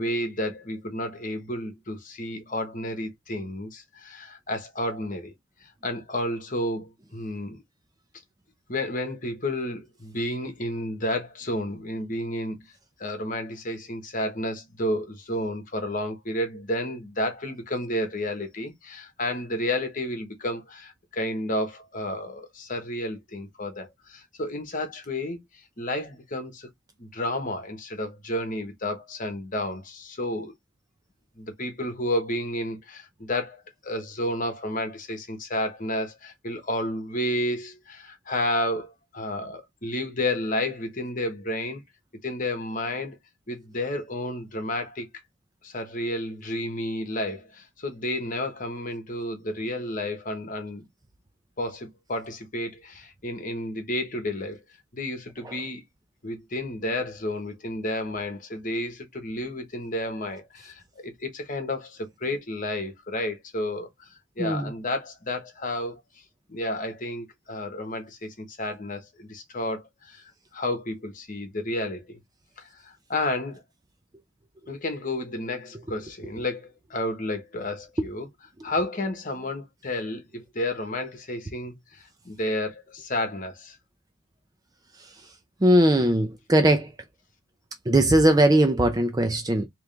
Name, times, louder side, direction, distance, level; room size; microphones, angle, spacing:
voice 1, 0.0-5.3 5.8-7.6 8.7-12.7 13.0-25.4 25.8-26.7 27.0-30.5 31.4-41.8 42.2-43.2 43.5-45.1 45.6-50.8 51.6-54.6 54.9-55.8 56.2-64.1 64.4-66.0 66.5-70.2 70.5-72.2 72.6-73.6 74.7-78.3 78.6-83.8, left 1 dB, 40° left, 1.2 m, -31 dB
voice 2, 64.4-64.7 85.6-86.9 87.9-89.7, right 1 dB, 20° right, 0.4 m, -19 dB
3.5 x 3.1 x 3.3 m
head